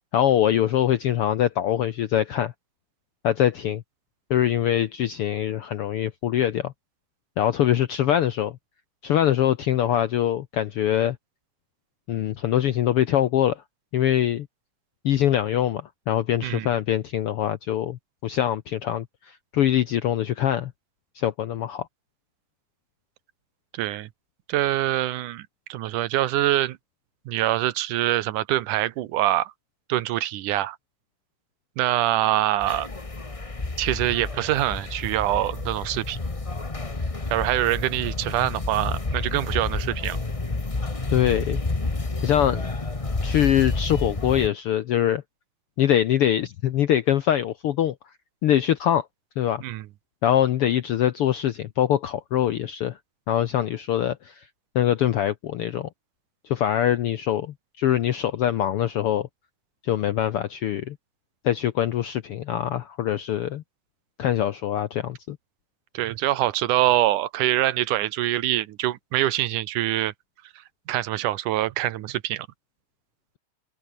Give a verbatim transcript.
然后我有时候会经常再倒回去再看，啊再听，就是因为剧情很容易忽略掉。然后特别是吃饭的时候，吃饭的时候听的话，就感觉嗯很多剧情都被跳过了，因为一心两用嘛。然后边吃嗯。饭边听的话，就不像平常注意力集中的去看，效果那么好。对，这怎么说？就是你要是吃什么炖排骨啊、炖猪蹄呀、那其实也不是很需要那种视频。假如还有人跟你一起吃饭的话，那就更不需要那视频了。对，你像去吃火锅也是，就是你得你得你得跟饭有互动，你得去烫，对吧？嗯，然后你得一直在做事情，包括烤肉也是。然后像你说的那个炖排骨那种，就反而你手就是你手在忙的时候，就没办法去再去关注视频啊，或者是看小说啊这样子。对，只要好吃到可以让你转移注意力，你就没有信心去看什么小说、看什么视频了。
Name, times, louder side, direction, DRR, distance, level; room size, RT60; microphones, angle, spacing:
voice 1, 0.1-2.5 3.2-3.8 4.3-6.7 7.4-8.6 9.0-11.2 12.1-13.6 13.9-14.5 15.0-20.7 21.1-21.9 41.1-41.6 42.2-42.7 43.2-45.2 45.8-47.9 48.4-49.0 49.4-49.6 50.2-53.0 53.3-54.5 54.7-55.9 56.4-59.3 59.8-61.0 61.4-63.6 64.2-65.4, left 11 dB, 75° left, 1.3 m, -23 dB
voice 2, 23.7-24.1 24.5-26.8 27.3-29.5 29.9-30.8 31.8-32.9 33.8-36.2 37.3-40.2 49.6-49.8 65.9-70.1 70.9-72.5, right 14 dB, 80° right, 2.5 m, -24 dB
sound 1, 32.6-44.5, left 3 dB, 35° left, 0.5 m, -30 dB
open air
omnidirectional pair, 3.6 m